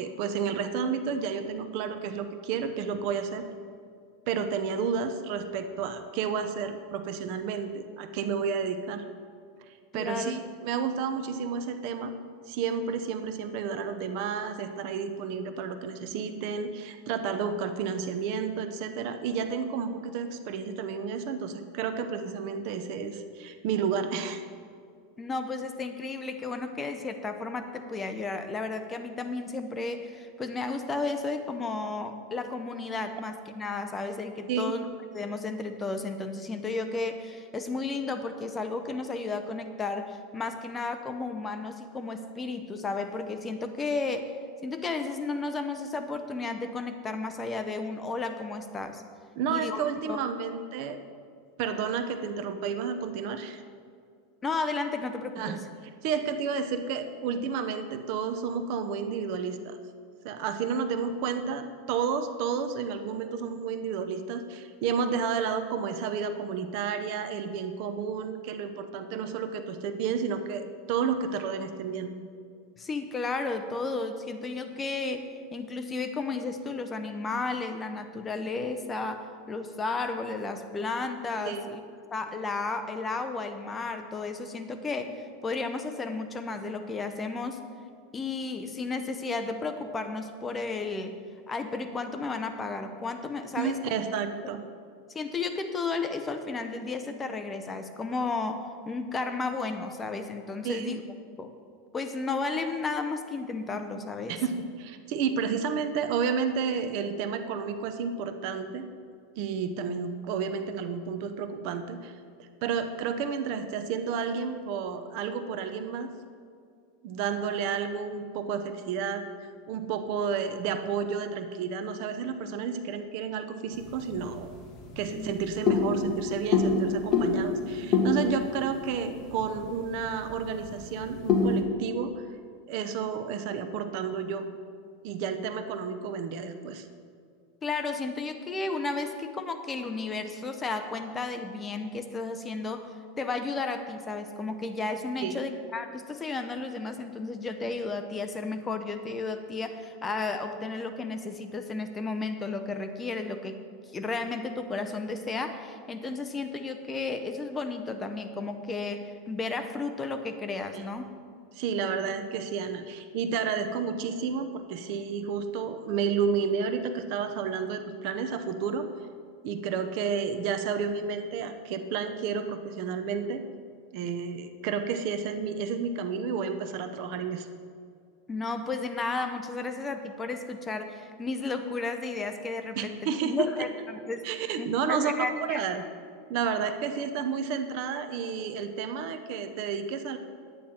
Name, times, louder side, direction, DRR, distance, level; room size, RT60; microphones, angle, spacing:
voice 1, 0.0-3.5 4.3-9.0 9.7-12.1 12.5-24.4 34.5-34.7 49.4-51.0 51.6-53.6 55.4-55.6 56.0-59.8 60.2-72.1 81.4-81.7 93.6-94.7 100.6-101.0 104.3-108.9 109.4-112.1 112.6-116.1 117.0-119.3 119.7-124.5 125.0-132.2 132.7-134.5 135.0-136.9 145.2-145.4 160.7-160.9 161.6-168.9 169.4-173.4 173.9-177.5 182.8-183.5 184.2-185.8 186.3-190.2, right 6 dB, 55° right, 9 dB, 0.7 m, -31 dB
voice 2, 9.9-10.4 25.2-34.9 35.1-44.3 44.6-49.0 49.5-49.8 50.1-50.2 54.4-55.6 72.8-81.8 82.1-87.6 88.1-91.2 91.5-93.8 95.1-101.0 101.4-101.5 101.9-104.4 125.1-125.4 137.6-153.6 153.9-161.1 178.3-184.3 184.6-185.6, left 3 dB, 15° left, 7 dB, 0.6 m, -33 dB
sound 1, 123.7-131.6, left 4 dB, 35° left, 1.5 m, -28 dB
10.0 x 9.4 x 4.3 m, 2.3 s
supercardioid pair, 150°, 0 cm